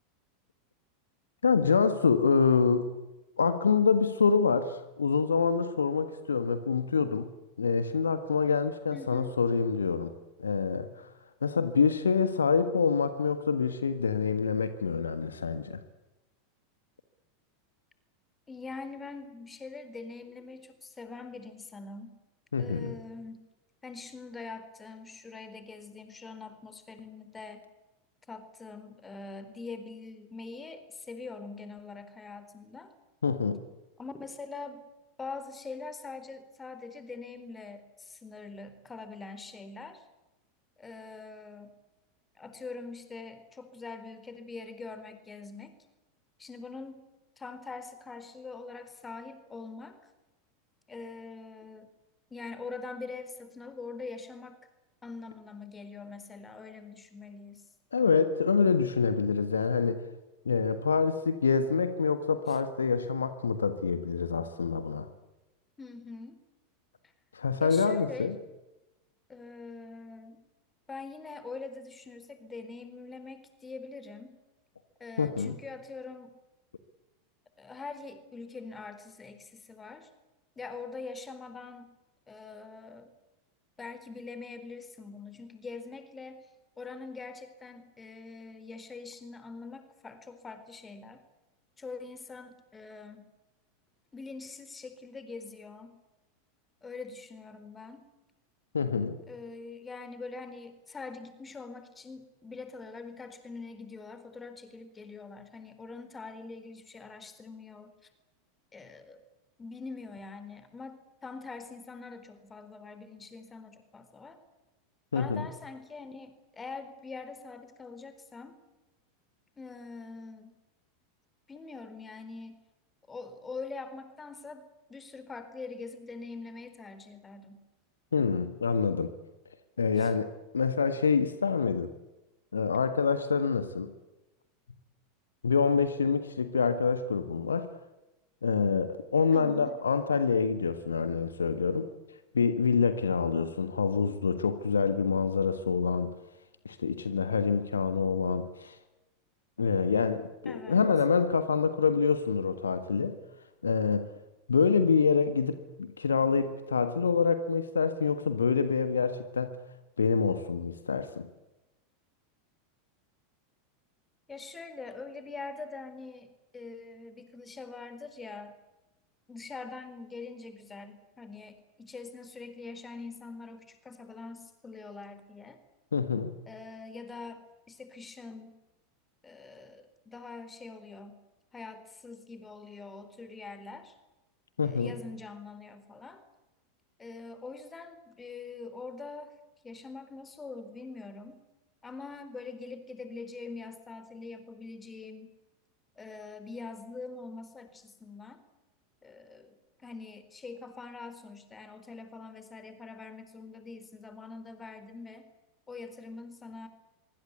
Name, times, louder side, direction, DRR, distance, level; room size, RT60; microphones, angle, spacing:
voice 1, 1.4-2.9 3.4-7.3 7.6-10.1 10.4-11.1 11.4-15.8 22.5-22.9 33.2-33.6 57.9-60.0 60.4-65.1 67.3-68.4 75.2-75.5 98.7-99.2 115.1-115.5 128.1-129.1 129.8-131.9 132.5-133.9 135.4-137.7 138.4-141.9 142.3-146.1 146.6-148.7 149.6-153.2 153.6-154.1 154.5-159.6 160.0-161.3 175.9-176.3 184.6-184.9, left 5 dB, 75° left, 12 dB, 1.6 m, -26 dB
voice 2, 8.9-9.3 18.5-22.2 22.6-23.5 23.8-27.6 28.3-32.9 34.0-34.9 35.2-40.0 40.8-41.7 42.4-45.8 46.4-47.0 47.4-50.0 50.9-51.9 52.3-54.6 55.0-57.6 65.8-66.4 67.6-68.3 69.3-70.4 70.9-74.4 75.0-76.4 77.6-80.1 80.6-81.9 82.3-83.1 83.8-86.4 86.8-91.2 91.8-93.3 94.1-96.0 96.8-98.1 99.3-107.9 108.7-109.2 109.6-114.4 115.1-118.6 119.6-120.5 121.5-122.6 123.1-124.6 124.9-127.7 130.0-130.1 139.3-139.8 150.5-150.8 164.3-168.5 169.3-175.6 176.5-178.6 179.2-181.2 181.5-184.0 184.6-186.2 187.0-189.3 189.6-191.4 191.8-195.3 196.0-198.4 199.0-205.3 205.7-206.7, left 4 dB, 15° left, 10 dB, 4.2 m, -44 dB
24.5 x 24.0 x 8.4 m, 0.99 s
figure-of-eight pair, 85°, 0 cm